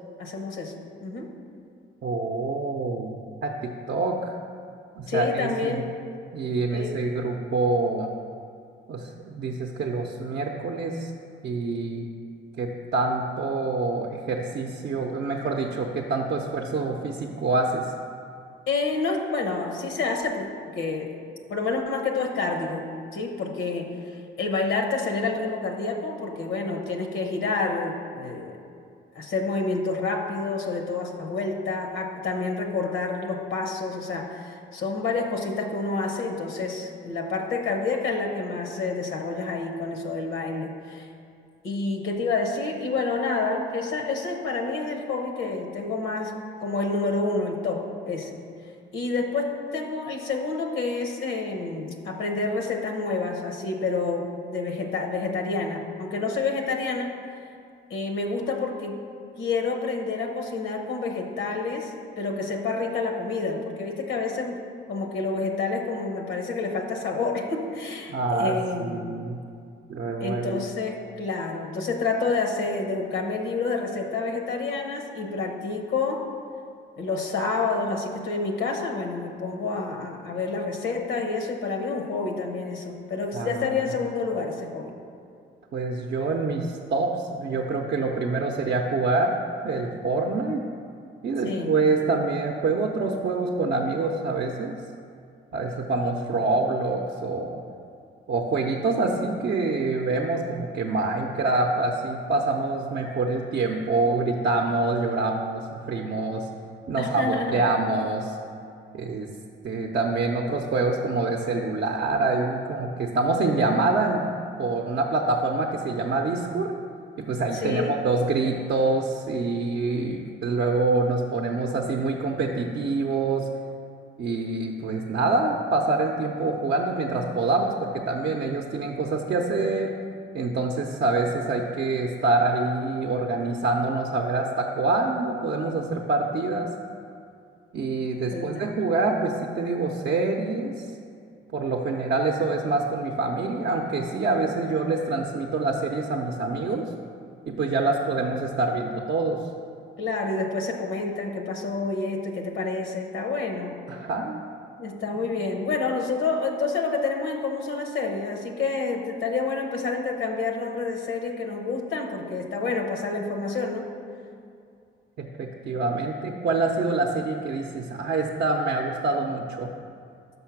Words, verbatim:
hacemos eso. Ujú. Oh, a TikTok. O Sí, sea, ese. también. Y en ese eh, grupo, pues dices que los miércoles y qué tanto ejercicio, mejor dicho, qué tanto esfuerzo físico haces. Eh, no, bueno, sí se hace porque, por lo menos más que todo es cardio, ¿sí? Porque el bailar te acelera el ritmo cardíaco porque, bueno, tienes que girar, eh, hacer movimientos rápidos, sobre todo hacer la vuelta, a- también recordar los pasos, o sea, son varias cositas que uno hace, entonces la parte cardíaca es la que más eh, desarrollas ahí con eso del baile. ¿Y qué te iba a decir? Y bueno, nada, esa, ese para mí es el hobby que tengo más como el número uno, el top, ese. Y después tengo el segundo que es eh, aprender recetas nuevas, así, pero de vegeta vegetariana. Aunque no soy vegetariana, eh, me gusta porque quiero aprender a cocinar con vegetales, pero que sepa rica la comida, porque viste que a veces como que los vegetales como me parece que le falta sabor. Ah, Eh, sí. Luego el... entonces, claro, entonces trato de hacer, de buscarme libros de recetas vegetarianas y practico los sábados, así que estoy en mi casa, bueno, me pongo a, a ver las recetas y eso, y para mí es un hobby también eso, pero ya estaría en Ah, segundo lugar ese hobby. pues yo en mis tops, yo creo que lo primero sería jugar el Fortnite y después Sí, también juego otros juegos con amigos a veces. A veces jugamos Roblox o, o jueguitos así que vemos como que Minecraft, así pasamos mejor el tiempo, gritamos, lloramos, sufrimos, nos saboteamos. Este, también otros juegos como de celular, ahí como que estamos en llamada por una plataforma que se llama Discord y pues ahí tenemos los sí, gritos y pues, luego nos ponemos así muy competitivos y pues nada, pasar el tiempo jugando mientras podamos porque también ellos tienen cosas que hacer, entonces a veces hay que estar ahí organizándonos a ver hasta cuándo podemos hacer partidas. Y después de claro. jugar, pues sí te digo series. Por lo general eso es más con mi familia, aunque sí, a veces yo les transmito las series a mis amigos y pues ya las podemos estar viendo todos. Claro, y después se comentan qué pasó y esto, y qué te parece, está bueno. Ajá. Está muy bien. Bueno, nosotros entonces lo que tenemos en común son las series, así que estaría bueno empezar a intercambiar nombres de series que nos gustan, porque está bueno pasar la información, ¿no? Efectivamente. ¿Cuál ha sido la serie que dices, ah, esta me ha gustado mucho?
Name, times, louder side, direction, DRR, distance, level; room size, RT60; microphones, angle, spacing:
voice 1, 0.2-0.7 1.0-1.3 5.1-5.9 6.7-7.0 18.7-21.2 21.5-23.9 24.4-28.6 29.1-41.1 41.6-46.3 46.6-48.4 48.9-57.1 57.9-59.0 59.4-64.6 64.9-69.1 70.2-76.2 77.0-84.9 91.4-91.7 107.0-107.6 117.5-118.0 138.3-138.8 150.0-153.7 154.8-163.9, left 4 dB, 80° left, 3 dB, 0.9 m, -28 dB
voice 2, 2.0-4.3 5.0-5.8 6.3-8.1 8.9-11.1 11.4-12.1 12.6-17.8 68.1-69.4 69.9-70.7 83.3-83.8 85.7-89.3 89.6-90.6 91.2-94.7 95.5-97.6 98.3-106.5 106.9-108.4 108.9-109.3 109.6-114.2 114.6-116.7 117.2-123.5 124.2-129.9 130.3-136.7 137.7-140.9 141.5-146.9 147.5-149.4 153.9-154.4 165.2-169.7, right 3 dB, 55° right, 2 dB, 0.6 m, -26 dB
5.6 x 5.4 x 5.9 m, 2.4 s
cardioid pair, 90°, 20 cm